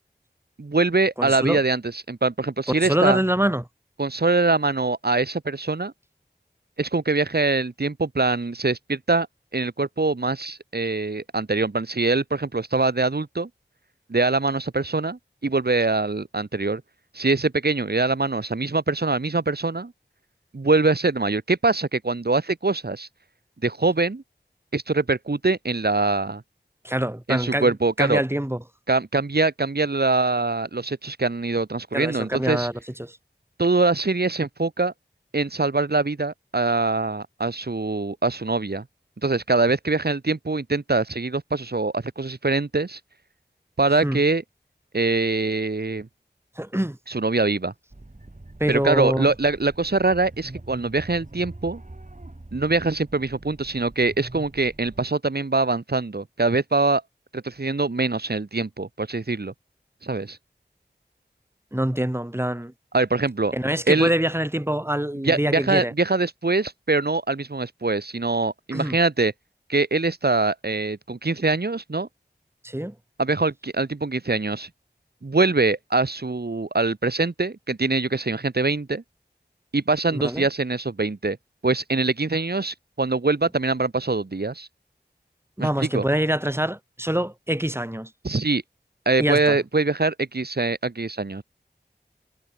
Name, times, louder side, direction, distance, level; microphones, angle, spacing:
voice 1, 0.6-1.8 2.1-3.2 4.0-5.9 6.8-9.3 9.5-13.5 14.1-16.8 17.1-19.9 20.5-23.1 23.6-24.2 24.7-26.4 27.3-28.2 28.9-32.7 33.6-34.9 35.3-38.8 39.2-43.0 43.8-44.4 44.9-46.1 47.1-47.7 48.7-51.8 52.5-57.0 57.3-59.5 60.0-60.4 62.9-63.5 63.9-64.1 65.2-69.3 69.7-72.1 73.2-74.7 75.2-79.0 79.7-81.4 81.6-84.7 85.6-86.1 88.2-88.6 89.0-91.4, right 3 dB, 65° right, 1.4 m, -23 dB
voice 2, 1.2-1.6 2.8-3.6 26.8-28.6 31.9-32.7 33.0-33.2 44.0-44.2 46.6-47.0 48.6-49.3 61.7-62.7 63.5-65.9 68.7-69.0 72.6-72.9 80.1-80.5 85.6-88.1 89.2-89.6, right 1 dB, 15° right, 2.1 m, -25 dB
sound 1, 47.9-55.1, right 2 dB, 45° right, 3.4 m, -43 dB
wide cardioid pair, 45°, 18 cm